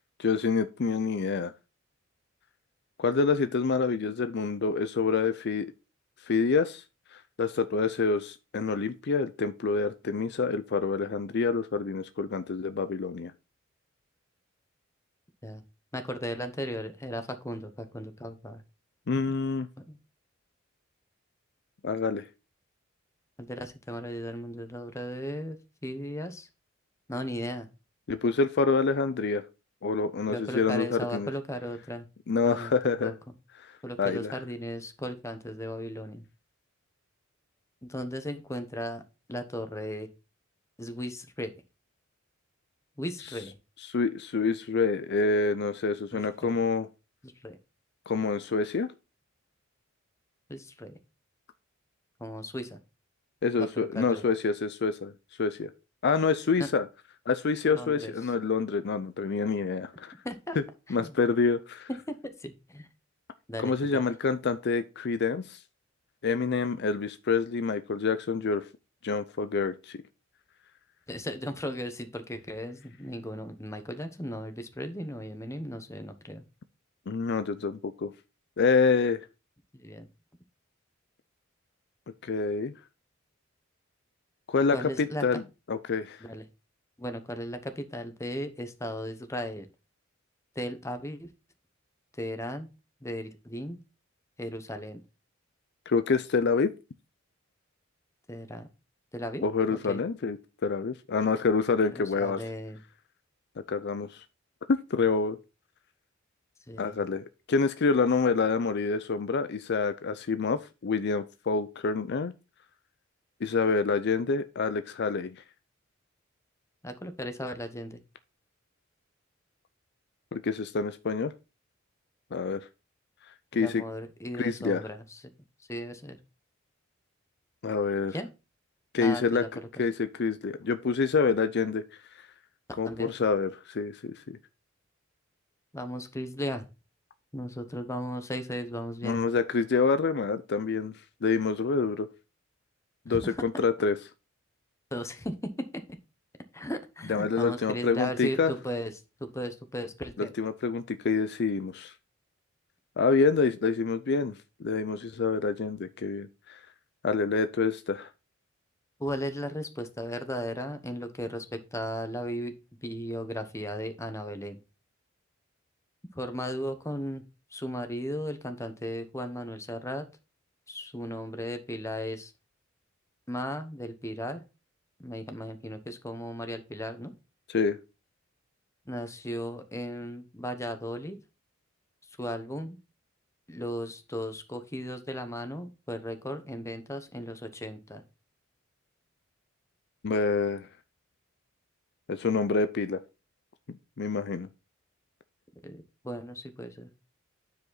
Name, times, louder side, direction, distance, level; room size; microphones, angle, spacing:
voice 1, 0.2-1.5 3.0-5.7 6.2-6.8 7.1-13.3 19.1-19.7 21.8-22.3 28.1-29.4 29.8-31.3 32.3-33.1 33.6-34.3 43.9-46.9 48.1-48.9 53.4-55.1 55.4-55.7 56.0-56.9 57.3-60.1 60.9-61.9 63.6-65.6 66.2-68.7 69.0-70.0 77.1-78.1 78.6-79.2 82.2-82.7 84.5-85.4 85.7-86.2 95.9-96.7 99.4-102.4 103.6-104.2 104.7-105.4 106.8-112.3 113.4-115.4 120.3-121.3 122.3-122.7 123.5-123.8 124.4-124.8 127.6-128.1 128.9-129.5 129.8-131.8 132.1-132.3 132.8-134.4 139.0-142.1 143.1-144.0 147.1-148.5 150.2-151.9 153.0-156.6 157.0-158.1 177.5-177.8 190.0-190.7 192.1-193.0 193.7-194.5, left 4 dB, 55° left, 0.5 m, -27 dB
voice 2, 15.9-18.6 19.9-20.0 23.4-26.5 27.1-27.7 30.3-32.1 32.4-33.1 33.8-36.2 37.8-39.0 39.3-40.1 40.8-41.5 43.0-43.6 46.1-46.6 47.2-47.6 50.5-51.0 52.2-52.8 53.6-54.2 57.7-58.1 60.2-60.6 60.9-61.1 62.1-62.9 63.5-63.7 71.1-76.4 79.7-80.1 84.7-85.4 86.3-86.4 87.0-89.7 90.5-91.3 92.1-92.7 93.0-93.8 94.4-95.0 98.3-98.7 99.1-100.0 101.9-102.8 106.7-107.0 116.8-118.0 123.5-125.2 125.7-126.2 128.1-128.3 129.0-129.7 132.7-133.1 135.7-136.7 137.3-139.3 143.1-143.3 144.9-145.8 146.5-148.9 149.2-150.3 159.0-162.5 162.8-164.6 166.1-167.2 167.5-170.1 170.7-172.3 173.3-174.4 175.0-177.1 178.9-181.2 182.1-182.8 183.5-188.0 195.6-196.9, equal, 15° left, 1.0 m, -36 dB
9.4 x 5.0 x 3.9 m
head